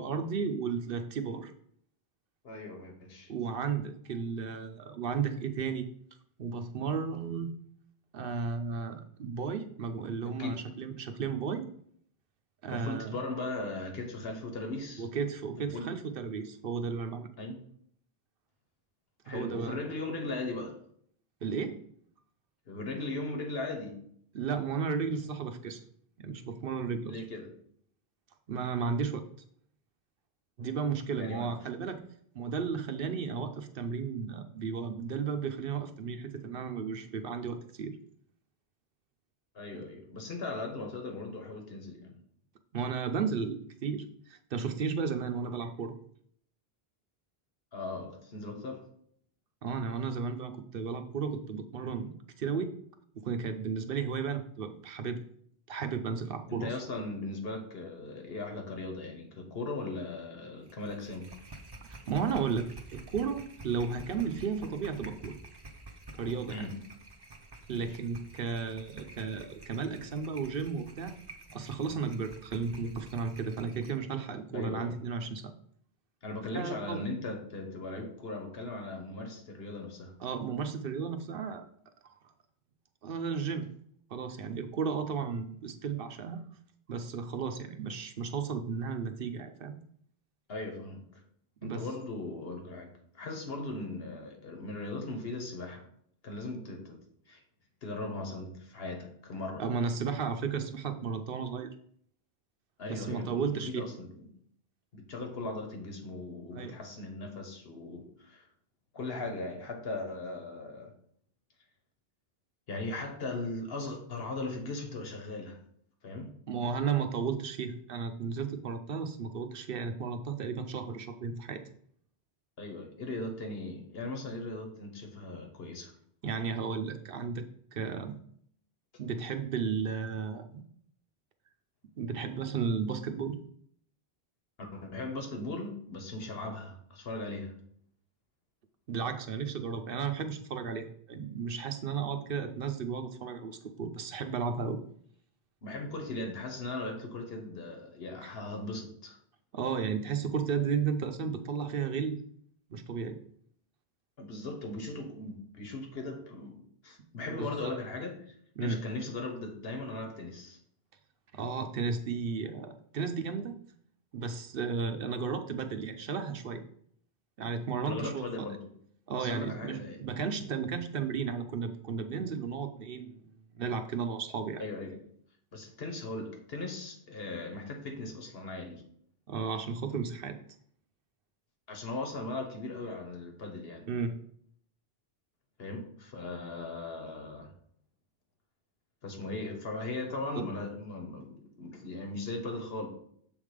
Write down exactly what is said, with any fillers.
أرضي والتيبار. ايوه ماشي صح. وعندك ال وعندك إيه تاني؟ وبتمرن آه باي، مجمو... اللي هم اوكي. شكلين شكلين باي. المفروض آه تتمرن بقى كتف خلفي وترابيس. وكتف وكتف و... خلفي وترابيز، هو ده اللي أنا بعمله. ايوه هو ده حلو. وفي بقى. الرجل يوم رجل عادي بقى. الإيه؟ في الرجل يوم رجل عادي. لا، ما أنا الرجل الصراحة بفكسها، يعني مش بتمرن رجل ليه أصلا. كده؟ ما ما عنديش وقت. دي بقى مشكلة، يعني ما هو خلي بالك. ما هو ده اللي خلاني أوقف تمرين، بيبقى ده اللي بقى بيخليني أوقف تمرين، حتة إن أنا مش بيبقى عندي وقت كتير. ايوه ايوه، بس انت على قد ما تقدر برضه حاول تنزل يعني. ما هو أنا بنزل كتير. أنت ما شفتنيش بقى زمان وأنا بلعب كورة. اه كنت تنزل اكتر. أه أنا وأنا زمان بقى كنت بلعب كورة، كنت بتمرن كتير أوي. وكانت كانت بالنسبة لي هواية بقى، أنا كنت ببقى حاببها. كنت حابب أنزل ألعب انت كورة ايه أصلا. اصلا بالنسبه لك آه، ايه احلى كرياضه يعني، ككوره ولا كمال اجسام؟ ما هو أنا أقول لك الكورة لو هكمل فيها فطبيعي تبقى كورة، كرياضة يعني. امم. لكن ك... ك... كمال اجسام بقى وجيم وبتاع. اصل خلاص انا كبرت، خلينا نكون متفقين على كده، فانا كده كده مش هلحق الكوره، انا عندي ايوه. اتنين وعشرين سنه. انا ما بتكلمش على ان فا انت ت- تبقى لعيب كوره، انا بتكلم على ممارسه الرياضه نفسها. اه ممارسه الرياضه نفسها. آه الجيم. خلاص يعني الكوره اه طبعا ستيل بعشقها. بس خلاص يعني مش مش هوصل منها لنتيجه، يعني فاهم. ايوه فاهمك. انت بس برضو اقول لك على حاجه، حاسس برضو ان آه، من الرياضات المفيده السباحه. كان لازم ت- ت- تجربها مثلا في حياتك اما مره. انا السباحه على فكره، السباحه اتمرنتها وانا صغير. بس ايوه ما هي طولتش مفيده فيها. اصلا. بتشغل كل عضلات الجسم ايوه. وبتحسن النفس وكل حاجه يعني، حتى آه، يعني حتى الاصغر عضله في الجسم تبقى شغاله. فاهم. ما هو انا ما طولتش فيها، انا نزلت اتمرنتها بس ما طولتش فيها، يعني اتمرنتها تقريبا شهر شهرين في حياتي. ايوه ايه الرياضات تاني يعني، مثلا ايه الرياضات انت شايفها كويسه؟ يعني هقول لك عندك. بتحب ال بتحب مثلا الباسكت بول. انا بحب الباسكت بول بس مش العبها، اتفرج عليها. بالعكس انا نفسي اجربها، يعني انا ما بحبش اتفرج عليها، يعني مش حاسس ان انا اقعد كده اتمزج واقعد اتفرج على الباسكت بول، بس احب العبها قوي. بحب كرة اليد، حاسس ان انا لو لعبت كرة يد آه، يعني ه- هتبسط. اه يعني تحس كرة اليد دي إن انت اصلا بتطلع فيها غل مش طبيعي. بالظبط، وبيشوطوا بيشوطوا كده ب... بحب برضه اقول لك بالظبط. على حاجه. نفسي امم كان نفسي اجرب دا- دايما العب تنس. اه التنس دي آه، التنس دي جامده. بس آه انا جربت بدل، يعني شبهها شويه. يعني انا اتمرنت جربت شويه بدل ف... برضه. اه بس اقول لك يعني على مش حاجه. ما كانش ما كانش تمرين، يعني كنا كنا بننزل ونقعد ايه، نلعب كده انا واصحابي يعني. ايوه ايوه. بس التنس هقول لك التنس آه، محتاج فتنس اصلا عالي. اه عشان خاطر مساحات. عشان هو اصلا الملعب كبير قوي عن البادل يعني. امم فاهم. ف فاسمه ايه، فهي طبعا ملا- م- م- يعني مش زي البادل خالص.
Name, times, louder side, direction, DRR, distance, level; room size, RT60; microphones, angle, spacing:
voice 1, 0.0-1.5 3.3-5.9 6.4-7.5 8.1-11.7 12.6-13.2 15.0-17.3 19.3-19.8 21.4-21.8 24.3-25.8 26.2-27.2 28.5-29.2 30.6-32.0 32.3-37.9 39.7-39.8 42.7-46.0 49.6-52.7 53.1-55.2 55.7-56.7 62.1-65.4 66.1-66.7 67.7-71.1 71.5-75.5 76.5-77.0 80.2-81.6 83.0-83.7 84.1-86.4 86.9-89.8 91.6-91.9 99.6-101.7 102.9-103.9 106.5-106.8 116.5-121.6 126.2-127.5 127.7-128.2 129.0-130.6 132.0-133.4 138.9-144.8 149.5-152.2 152.7-153.2 157.2-157.7 158.6-158.8 161.3-163.6 164.1-166.6 167.4-168.5 169.1-174.6 179.3-180.4 183.9-184.2 190.4-190.5, right 6 dB, 65° right, 7 dB, 0.8 m, -34 dB
voice 2, 2.4-3.3 10.4-10.6 12.7-15.0 15.6-15.9 17.4-17.6 19.2-20.8 22.7-24.0 27.1-27.5 31.1-31.8 39.5-42.2 47.7-48.9 56.5-61.3 66.5-66.8 67.7-68.0 74.5-74.9 76.2-80.1 90.5-91.2 91.6-95.9 96.2-97.4 97.8-99.7 102.8-104.3 104.9-108.5 108.9-110.9 112.7-115.6 116.0-116.3 122.6-125.9 134.6-137.5 145.6-149.2 154.2-158.2 158.6-160.6 167.8-168.7 169.1-170.0 174.6-175.0 175.5-178.8 181.7-183.9 185.6-187.5 189.0-192.9, left 2 dB, 75° left, 4 dB, 1.4 m, -38 dB
sound 1, 60.7-74.0, right 2 dB, 25° right, 0.7 m, -50 dB
7.0 x 3.6 x 4.9 m, 0.64 s
omnidirectional pair, 1.0 m